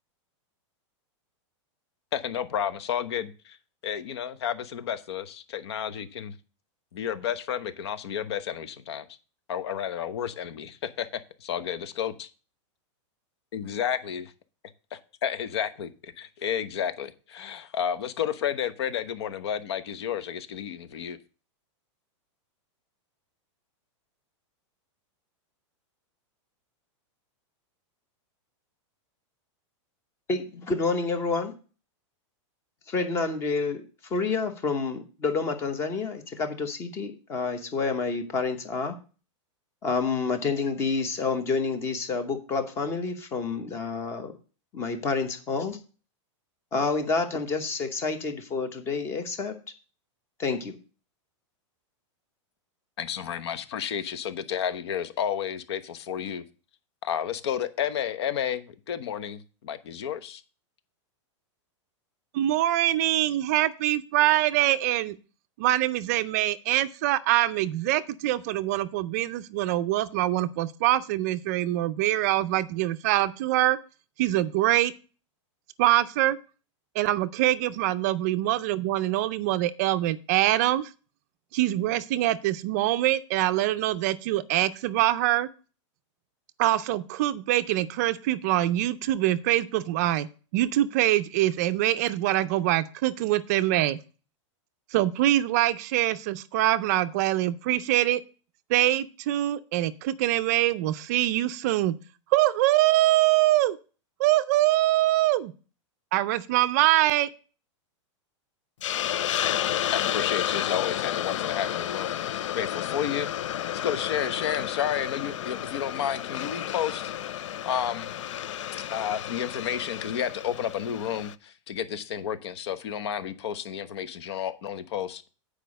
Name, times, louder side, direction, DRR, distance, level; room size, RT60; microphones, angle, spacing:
voice 1, 2.1-3.6 3.8-6.3 6.9-9.1 9.5-11.1 11.4-12.1 13.5-14.2 15.2-21.2 53.0-56.4 57.0-60.4 109.9-113.3 113.8-117.1 117.6-118.1 118.7-125.2, left 9 dB, 60° left, 12 dB, 1.0 m, -31 dB
voice 2, 30.3-31.5 32.9-33.8 34.1-38.9 39.8-44.3 44.7-45.8 46.7-49.6 50.4-50.8, left 4 dB, 15° left, 8 dB, 1.0 m, -28 dB
voice 3, 62.3-65.1 65.6-73.8 74.2-74.9 75.8-76.4 77.0-80.9 81.5-85.5 86.6-90.3 90.5-94.0 94.9-98.2 98.7-102.0 102.3-103.8 104.2-105.5 106.1-107.3, right 15 dB, 35° right, 13 dB, 0.5 m, -24 dB
Hiss, 108.8-121.3, left 11 dB, 80° left, 0.5 m, -31 dB
9.0 x 4.9 x 6.3 m, 0.36 s
supercardioid pair, 175°, 16 cm